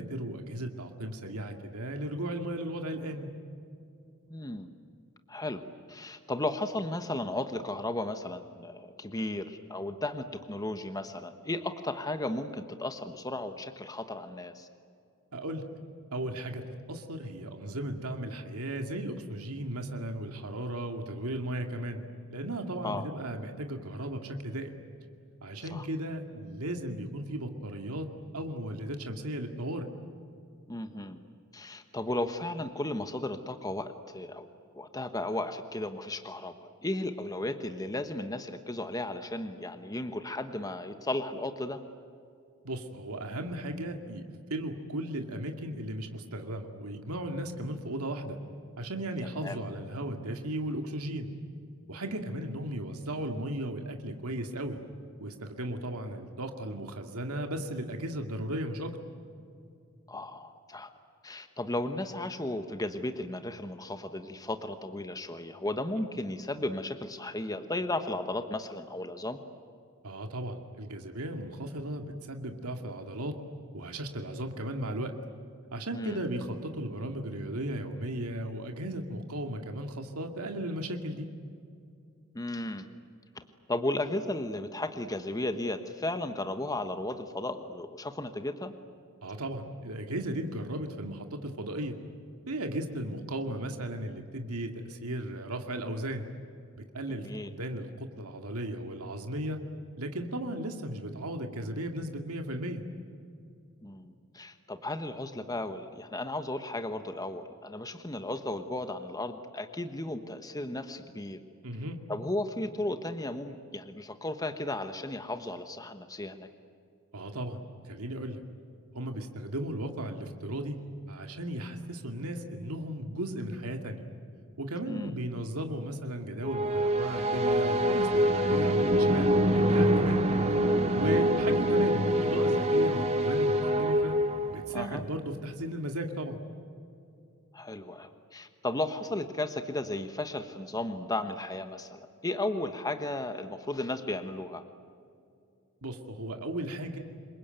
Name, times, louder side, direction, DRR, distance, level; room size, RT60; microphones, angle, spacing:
voice 1, 0.0-3.3 15.3-15.7 16.1-22.0 22.3-24.8 25.4-29.9 42.6-44.2 44.5-48.4 48.8-51.3 51.9-54.8 55.2-59.0 70.0-73.4 73.7-75.1 75.7-81.3 89.2-92.0 92.5-96.3 96.8-99.6 100.0-102.8 111.6-112.0 117.1-118.4 118.9-120.8 121.1-124.1 124.6-130.2 130.9-134.2 134.5-136.4 145.8-147.0, right 1 dB, 80° right, 5 dB, 2.3 m, -36 dB
voice 2, 4.3-4.7 5.3-5.6 5.9-14.7 22.8-23.1 25.7-25.9 30.7-31.2 31.5-34.5 34.7-41.8 49.3-49.6 60.1-60.9 61.2-69.4 75.9-76.2 82.3-82.9 83.7-88.7 97.2-97.5 103.8-111.4 112.1-116.5 124.8-125.2 134.7-135.0 137.5-144.6, left 1 dB, 15° left, 8 dB, 1.2 m, -35 dB
sound 1, 126.4-134.9, equal, 30° right, 2.2 m, -25 dB
27.0 x 22.5 x 9.1 m, 2.5 s
head